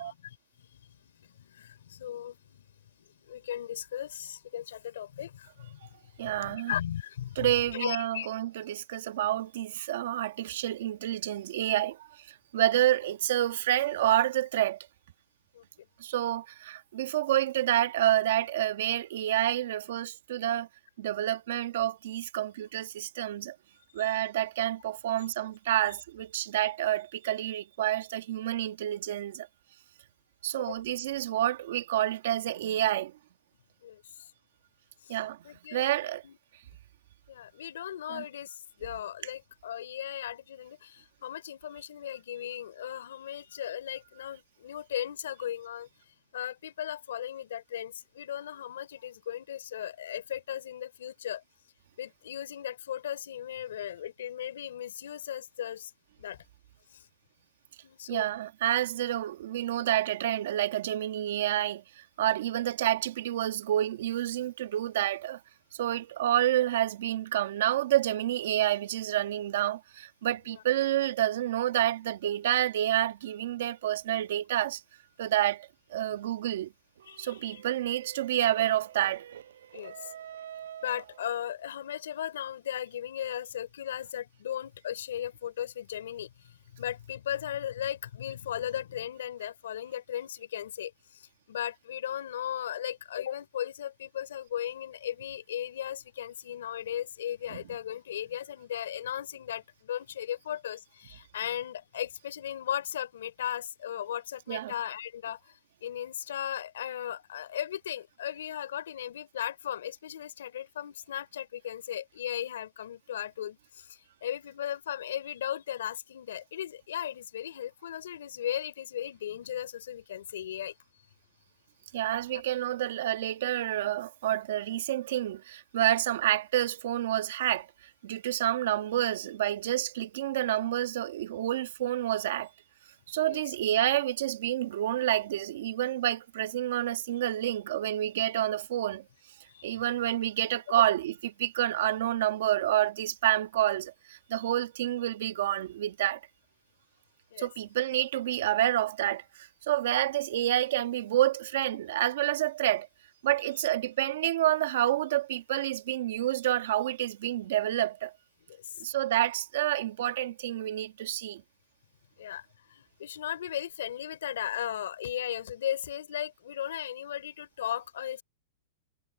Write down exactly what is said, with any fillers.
So we can discuss. We can start the topic. Yeah, today we are going to discuss about this uh, artificial intelligence A I, whether it's a friend or the threat. Okay. So, before going to that, uh, that uh, where A I refers to the development of these computer systems, where that can perform some tasks which that uh, typically requires the human intelligence. So, this is what we call it as a AI. Yes. Yeah, Like uh, where yeah, we don't know uh, it is uh, like uh, A I artificial intelligence. How much information we are giving? Uh, how much uh, like now new trends are going on? Uh, people are following with the trends. We don't know how much it is going to uh, affect us in the future. With using that photos, we may uh, it may be misuse us thus that. So Yeah, as the we know that a trend like a Gemini A I or even the ChatGPT was going using to do that. uh, So it all has been come now. The Gemini A I which is running now, but yeah, people doesn't know that the data they are giving their personal data to that uh, Google. So people needs to be aware of that. yes. But uh, how much ever now they are giving a circulars that don't uh, share your photos with Gemini. But people are like, we'll follow the trend and they're following the trends, we can say. But we don't know, like uh, even police are, people are going in every areas we can see nowadays. Area they are going to areas and they are announcing that don't share your photos, and especially in WhatsApp metas, uh, WhatsApp Yeah. meta and uh, in Insta, uh, uh, everything uh, we have got in every platform, especially started from Snapchat. We can say A I have come to our tool. Every people from every doubt they're asking that it is, yeah, it is very helpful. Also, it is very it is very dangerous. Also, we can say A I. Yeah, as we Yeah. can know, the uh, later uh, or the recent thing where some actor's phone was hacked due to some numbers. By just clicking the numbers, the whole phone was hacked. So this Yes. A I, which has been grown like this, even by pressing on a single link when we get on the phone, even when we get a call, if we pick an unknown number or the spam calls, the whole thing will be gone with that. So Yes. people need to be aware of that. So where this AI can be both friend as well as a threat, but it's uh, depending on how the people is being used or how it is being developed. Yes. So that's the important thing we need to see. Yeah, we should not be very friendly with that uh, A I. Also, they says like we don't have anybody to talk or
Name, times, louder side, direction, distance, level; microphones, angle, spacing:
voice 1, 0.0-2.7 3.0-8.3 15.5-15.6 24.0-24.1 30.6-30.8 33.8-34.3 35.0-35.1 35.4-35.9 36.2-36.4 37.3-45.9 46.3-51.4 52.0-55.9 56.2-56.4 56.9-57.0 57.8-58.3 70.5-70.6 77.1-77.6 79.7-80.1 80.8-105.4 105.8-120.8 122.3-122.4 133.2-133.4 139.5-139.8 140.7-140.8 147.3-147.5 158.5-158.8 162.2-168.2, left 10 dB, 80° left, 3.3 m, -37 dB
voice 2, 6.2-6.7 7.4-12.0 12.5-14.8 16.0-20.7 21.0-23.5 23.9-29.5 30.4-33.1 35.1-35.4 35.7-36.2 38.1-38.2 58.1-61.8 62.2-65.4 65.8-74.8 75.2-76.7 77.2-79.2 104.5-104.7 121.9-127.7 128.0-132.5 133.1-139.0 139.6-146.2 147.4-152.9 153.2-158.1 158.8-161.4, right 12 dB, 60° right, 1.6 m, -28 dB
sound 1, 77.0-81.8, right 9 dB, 85° right, 5.9 m, -47 dB
supercardioid pair, 165°, 0 cm